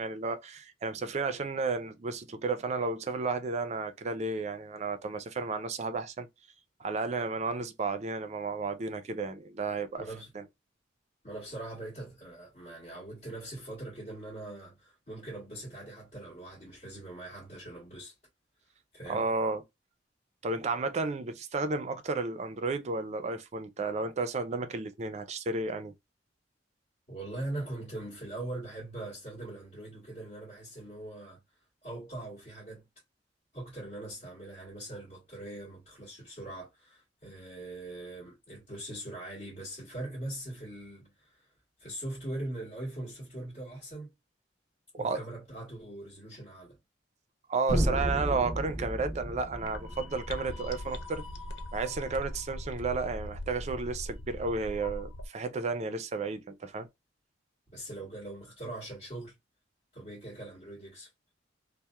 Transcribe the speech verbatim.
يعني اللي هو احنا مسافرين عشان نتبسط وكده، فانا لو مسافر لوحدي ده انا كده ليه يعني؟ انا طب ما اسافر مع الناس صحابي احسن، على الاقل نبقى نونس بعضينا، نبقى مع بعضينا كده يعني، ده هيبقى انا افيد لنا. ما انا بصراحه بقيت أت- يعني عودت نفسي في فتره كده ان انا ممكن اتبسط عادي حتى لو لوحدي، مش لازم يبقى معايا حد عشان اتبسط. فاهم؟ اه. طب انت عامة بتستخدم اكتر الاندرويد ولا الايفون؟ انت لو انت مثلا قدامك الاتنين هتشتري يعني؟ والله انا كنت في الاول بحب استخدم الاندرويد وكده، لان انا بحس ان هو اوقع وفي حاجات اكتر ان انا استعملها. يعني مثلا البطاريه ما بتخلصش بسرعه، آه، البروسيسور عالي. بس الفرق بس في ال في السوفت وير، ان الايفون السوفت وير بتاعه احسن، و- والكاميرا بتاعته ريزولوشن اعلى. اه الصراحة يعني انا لو هقارن كاميرات، انا لا انا بفضل كاميرا الايفون اكتر. بحس ان كاميرا السامسونج لا لا هي محتاجة شغل لسه كبير قوي، هي في حتة تانية لسه بعيدة، انت فاهم؟ بس لو جا لو مختاره عشان شغل، طبيعي كده كده الاندرويد يكسب.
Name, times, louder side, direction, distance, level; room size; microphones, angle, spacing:
voice 1, 0.0-6.3 6.8-10.0 10.4-10.5 19.1-19.6 20.4-25.9 45.0-45.2 47.5-51.2 51.7-56.9, right 3 dB, 35° right, 0.4 m, -32 dB
voice 2, 10.0-10.3 11.2-18.1 18.9-19.3 27.1-31.4 31.8-32.9 33.5-41.4 41.8-44.1 45.0-46.8 57.7-59.3 59.9-61.1, right 1 dB, 40° left, 1.5 m, -41 dB
sound 1, 47.7-51.6, equal, 15° left, 0.8 m, -33 dB
sound 2, 49.5-55.3, left 1 dB, 75° left, 0.5 m, -41 dB
2.8 x 2.0 x 2.2 m
head